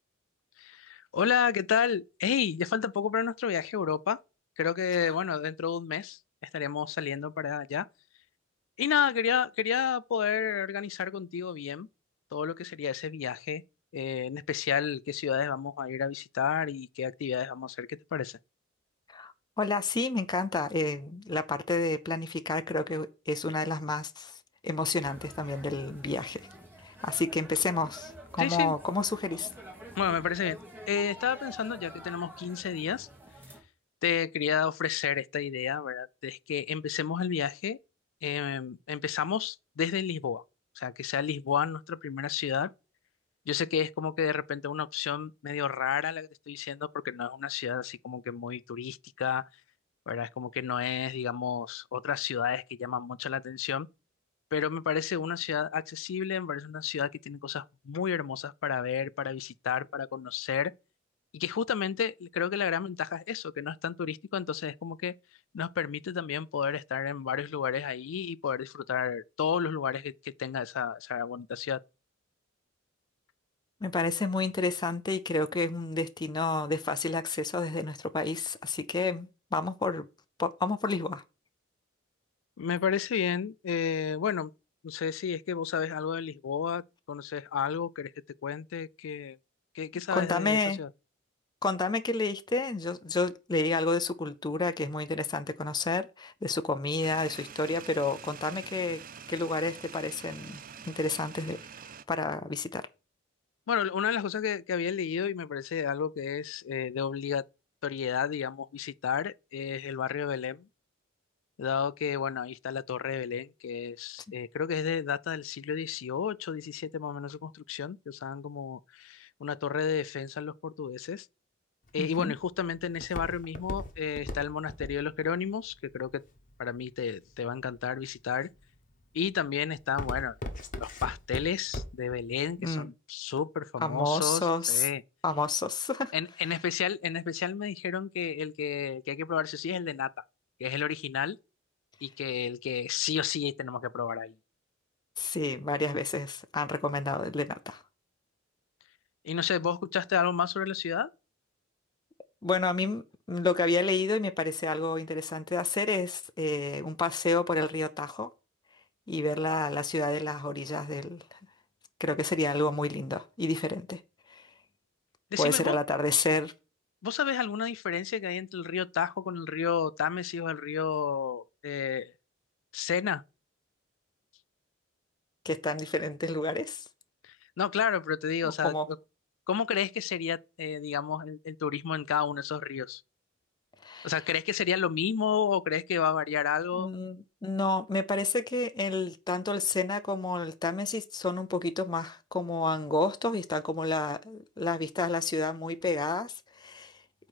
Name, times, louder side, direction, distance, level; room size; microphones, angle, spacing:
voice 1, 0.6-4.2 4.6-7.9 8.8-11.9 12.3-13.6 13.9-18.4 28.4-28.7 30.0-30.6 30.9-33.1 34.0-37.8 38.2-40.4 40.8-42.7 43.5-49.5 50.1-53.9 54.5-60.7 61.3-65.1 65.5-71.8 82.6-84.5 84.8-86.8 87.1-88.1 88.4-89.4 89.7-90.9 103.7-107.5 107.8-110.7 111.6-121.3 121.9-126.2 126.6-128.5 129.1-130.3 130.8-135.0 136.1-140.1 140.6-141.4 142.0-144.3 149.2-151.1 165.3-165.8 167.0-172.1 172.7-173.2 177.6-179.0 179.5-183.0 184.0-186.9, left 8 dB, 90° left, 0.4 m, -31 dB
voice 2, 19.1-24.4 24.6-26.4 26.8-29.5 73.8-80.1 80.4-81.2 90.1-90.8 91.6-99.0 99.3-101.6 102.1-102.8 122.0-122.3 132.6-132.9 133.8-134.9 135.2-136.1 145.2-147.8 152.4-153.0 153.3-158.3 159.1-161.4 162.0-164.0 164.3-164.5 165.4-166.5 175.4-176.8 178.4-178.9 183.8-184.1 186.8-196.9, left 3 dB, 20° left, 0.5 m, -30 dB
sound 1, 25.0-33.6, right 1 dB, 10° right, 2.0 m, -48 dB
sound 2, 97.0-102.0, right 7 dB, 45° right, 0.5 m, -46 dB
Walk footsteps, 121.9-127.0 127.6-128.1 128.6-128.9 129.3-132.1 132.5-132.6, left 1 dB, 45° left, 1.1 m, -38 dB
8.6 x 3.0 x 6.2 m
head